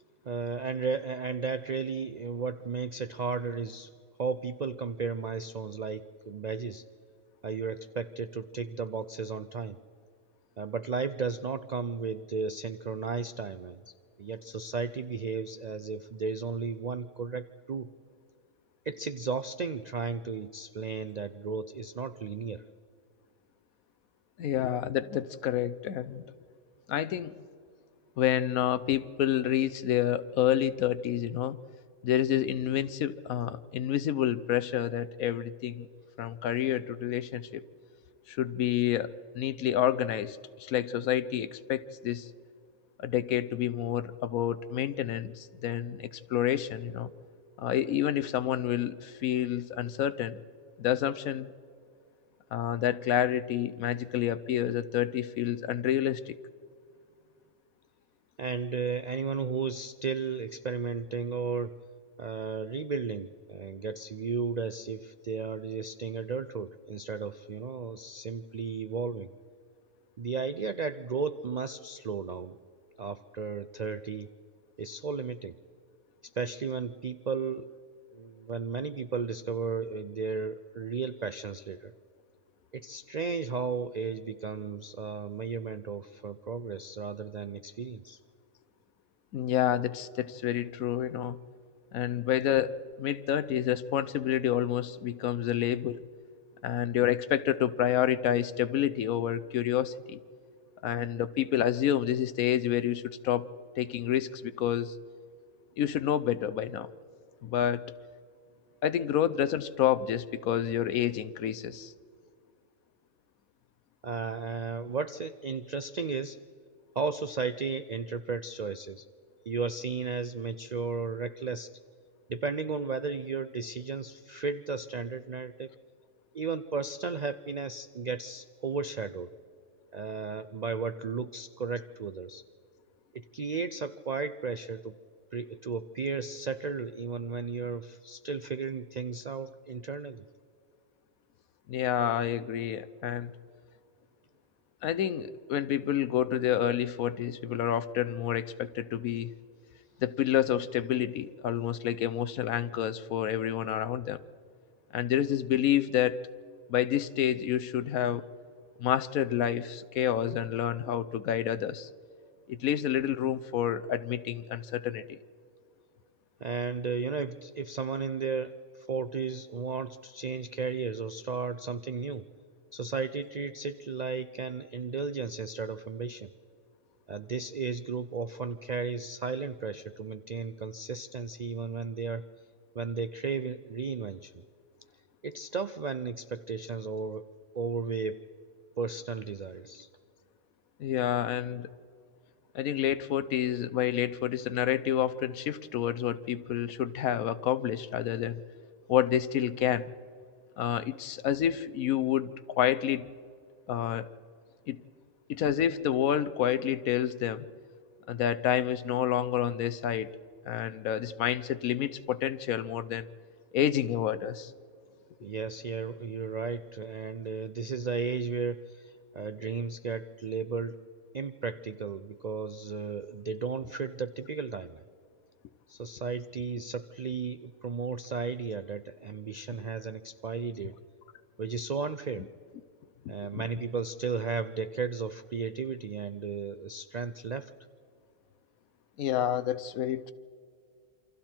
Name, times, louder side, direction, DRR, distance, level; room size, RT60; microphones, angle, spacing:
voice 1, 0.3-3.9 4.2-6.8 7.4-9.8 10.6-13.8 14.2-17.9 18.9-22.6 58.4-61.7 62.2-69.3 70.2-72.6 73.0-74.3 74.8-75.5 76.4-77.7 78.1-81.9 82.7-88.2 114.0-116.4 117.0-119.0 119.5-121.7 122.3-125.7 126.3-129.3 129.9-132.4 133.1-134.9 135.3-140.2 166.4-172.2 172.7-176.3 177.1-182.2 182.7-184.3 185.2-187.2 187.5-188.2 188.8-189.9 215.2-220.8 221.1-224.8 225.7-230.7 231.4-232.2 233.1-237.5, right 5 dB, 60° right, 11 dB, 0.4 m, -34 dB
voice 2, 24.4-26.2 26.9-27.3 28.2-31.6 32.0-35.9 36.2-37.6 38.3-42.3 43.0-47.1 47.6-50.4 50.8-51.5 52.5-56.3 89.3-91.4 91.9-96.0 96.6-100.2 100.8-103.4 103.8-104.9 105.8-106.9 107.4-107.8 108.8-111.9 141.7-143.3 144.8-149.3 150.0-154.2 154.9-156.2 156.7-158.2 158.8-161.9 162.5-165.2 190.8-191.7 192.5-198.4 198.9-199.9 200.6-203.1 203.7-204.1 204.7-204.8 205.3-207.5 208.1-210.1 210.5-213.1 213.5-214.5 232.2-232.3 233.0-233.4 239.0-240.1, left 10 dB, 75° left, 13 dB, 1.2 m, -29 dB
28.0 x 25.0 x 4.5 m, 2.2 s
omnidirectional pair, 1.5 m